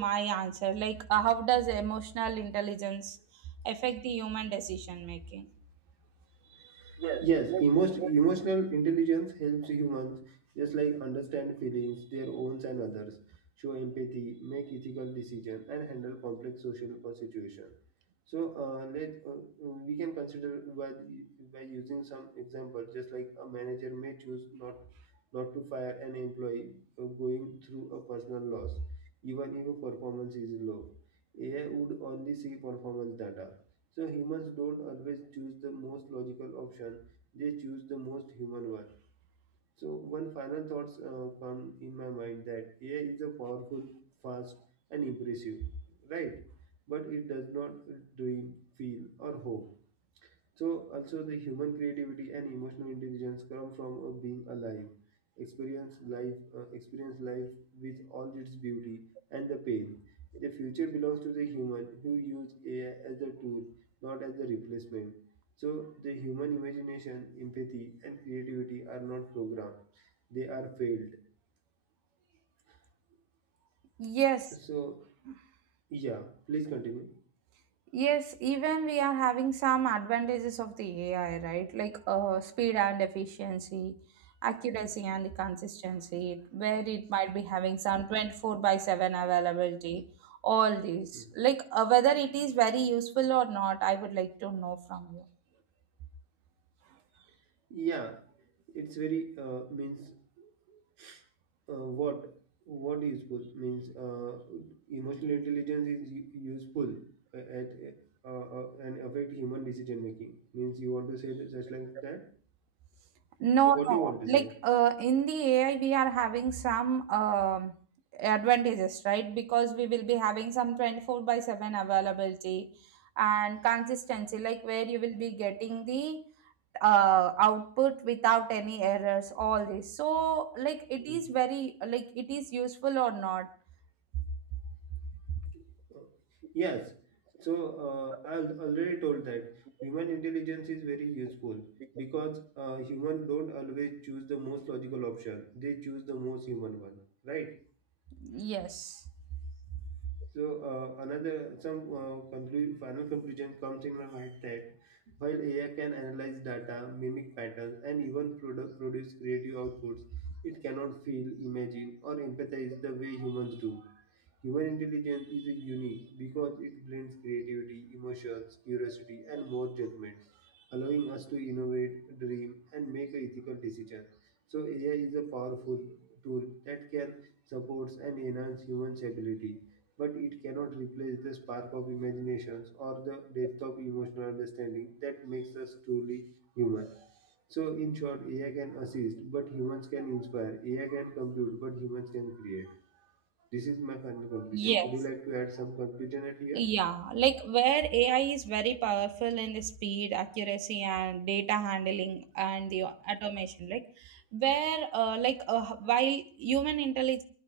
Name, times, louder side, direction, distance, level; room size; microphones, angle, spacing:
voice 1, 0.0-3.2 3.6-5.5 7.0-7.6 74.0-74.5 77.9-84.0 84.4-90.0 90.4-95.2 113.4-117.7 118.1-122.7 123.2-126.2 126.7-133.5 148.2-149.0 194.5-194.9 196.6-207.2, right 11 dB, 85° right, 3.2 m, -29 dB
voice 2, 6.5-10.2 10.6-13.2 13.6-17.7 18.3-24.7 25.3-26.7 27.0-28.7 29.2-30.9 31.3-33.5 34.0-37.0 37.3-38.9 39.8-43.9 44.2-44.5 44.9-45.6 46.0-46.4 46.9-49.7 50.6-54.9 55.4-59.0 59.3-60.0 60.4-63.7 64.0-65.1 65.6-69.8 70.3-71.1 74.5-75.0 75.9-77.1 82.2-82.3 84.7-84.9 91.1-91.3 97.7-98.2 98.7-101.2 101.7-102.3 102.7-107.1 107.3-107.9 108.2-112.2 113.7-114.5 131.1-131.2 135.5-135.6 135.9-136.1 136.5-136.9 137.4-139.5 139.8-147.0 147.2-147.5 150.3-160.0 160.4-163.8 164.4-170.1 170.5-174.1 174.5-176.0 176.2-177.2 177.5-179.6 180.0-186.2 186.6-187.1 187.5-192.7 193.5-196.6 196.9-197.0, right 5 dB, 60° right, 3.7 m, -36 dB
25.0 x 22.0 x 2.3 m
omnidirectional pair, 4.7 m